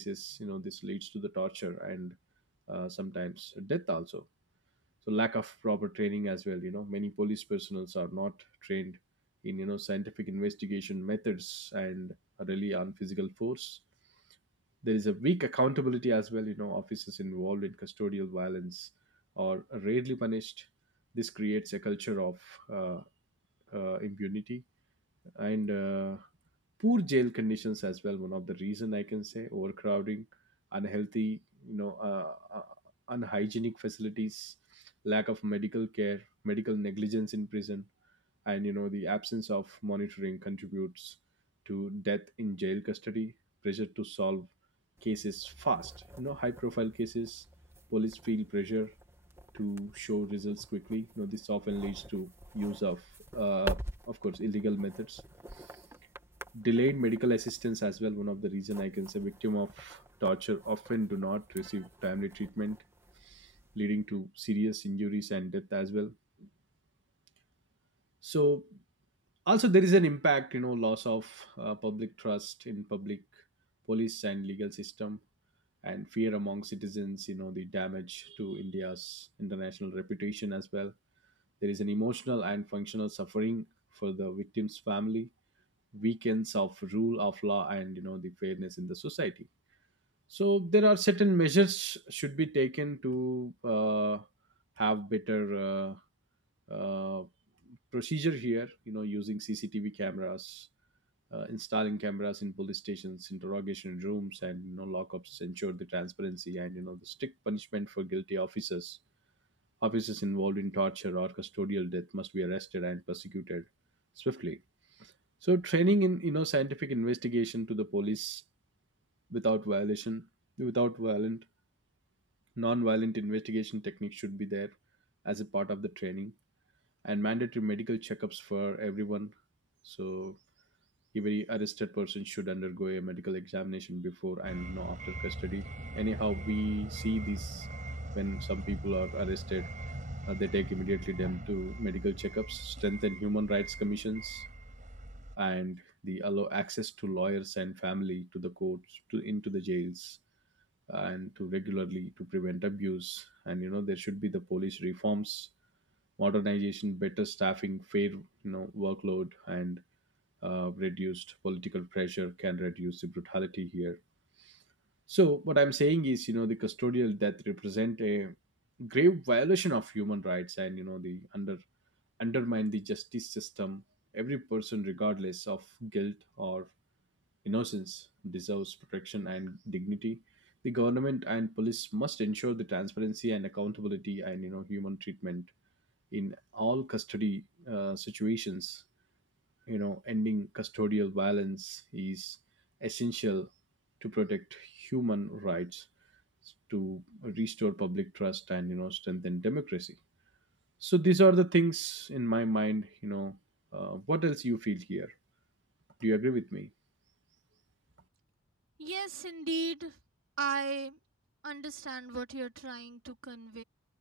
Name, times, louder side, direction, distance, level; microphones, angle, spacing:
voice 1, 0.0-2.2 2.7-4.2 5.1-8.3 8.6-9.0 9.4-13.8 14.8-18.9 19.4-20.6 21.1-23.0 23.7-24.6 25.4-26.3 26.8-30.3 30.7-32.7 33.1-34.5 35.0-37.9 38.5-41.1 41.7-43.3 43.6-44.5 45.0-47.4 47.9-48.9 49.5-53.0 53.3-53.8 54.1-55.2 56.5-62.8 63.3-63.5 63.8-66.1 68.2-68.8 69.5-73.2 73.9-75.2 75.8-80.9 81.6-83.7 84.0-85.3 85.9-89.5 90.3-94.3 94.8-96.0 96.7-97.3 97.7-100.7 101.3-109.0 109.8-113.6 114.2-114.6 115.4-118.4 119.3-120.3 120.6-121.4 122.6-124.7 125.2-126.3 127.0-129.3 129.8-130.4 131.1-135.7 135.9-137.7 138.1-139.7 140.3-144.4 145.4-148.8 149.1-150.2 150.9-155.5 156.2-159.8 160.4-164.0 165.1-168.3 168.8-171.6 172.2-173.8 174.1-176.7 177.5-180.2 180.6-185.5 186.1-188.8 189.7-192.4 192.8-193.5 194.0-195.8 196.7-199.9 200.8-203.4 203.7-205.1 206.0-206.7, right 1 dB, 60° right, 2.2 m, -32 dB
sound 1, 45.0-64.1, right 1 dB, 15° right, 2.7 m, -48 dB
sound 2, 134.4-145.4, right 1 dB, 40° right, 6.0 m, -41 dB
voice 2, 208.8-210.0 210.4-211.0 211.4-213.6, right 4 dB, 75° right, 4.4 m, -36 dB
head